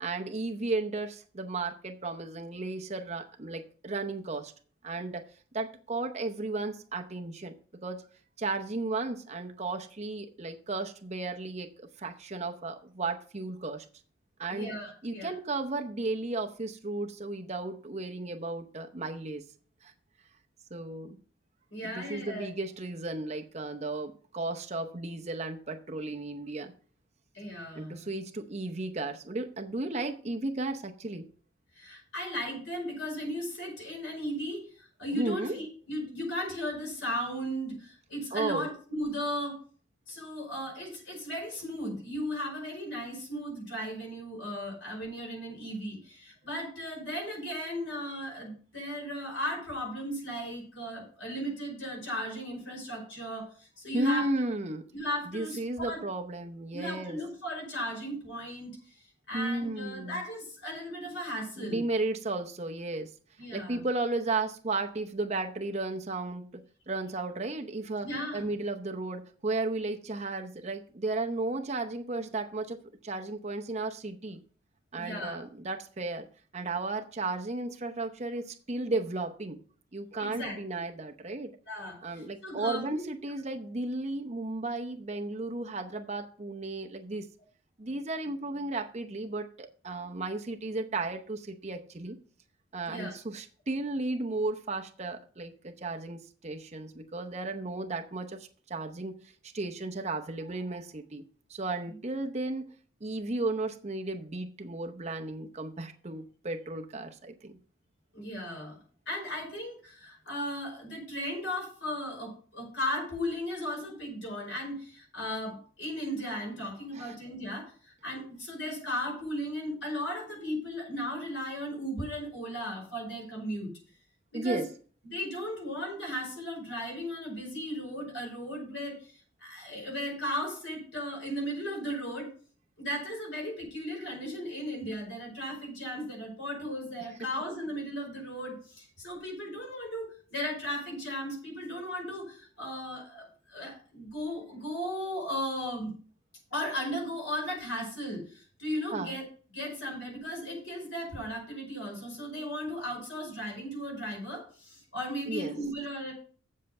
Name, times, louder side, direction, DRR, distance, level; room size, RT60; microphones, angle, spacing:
voice 1, 0.0-4.5 4.8-5.2 5.5-7.5 7.8-8.1 8.4-13.9 14.4-14.7 15.0-19.4 19.8-19.9 20.7-21.2 21.8-26.7 27.7-31.3 35.1-35.6 38.3-38.7 53.9-54.9 55.3-57.2 59.3-60.2 61.6-63.1 63.5-68.1 68.3-74.4 74.9-76.3 76.5-79.6 79.9-81.5 82.0-87.3 87.8-92.2 92.7-101.2 101.5-102.7 103.0-107.6 116.9-117.2 124.3-124.7 137.2-137.3 148.9-149.2 155.3-155.6, right 2 dB, 35° right, 5 dB, 0.7 m, -34 dB
voice 2, 14.5-15.4 21.7-22.5 27.3-28.1 31.7-39.6 40.1-54.3 54.9-56.0 56.7-58.7 59.3-61.8 63.4-63.8 68.0-68.5 75.0-75.4 80.2-80.5 81.7-83.1 92.9-93.1 108.1-108.8 109.0-123.7 124.3-124.6 125.0-129.1 129.4-132.3 132.8-145.9 146.5-149.2 149.5-156.1, equal, 65° left, 0 dB, 5.0 m, -36 dB
7.8 x 7.5 x 5.3 m, 0.42 s
head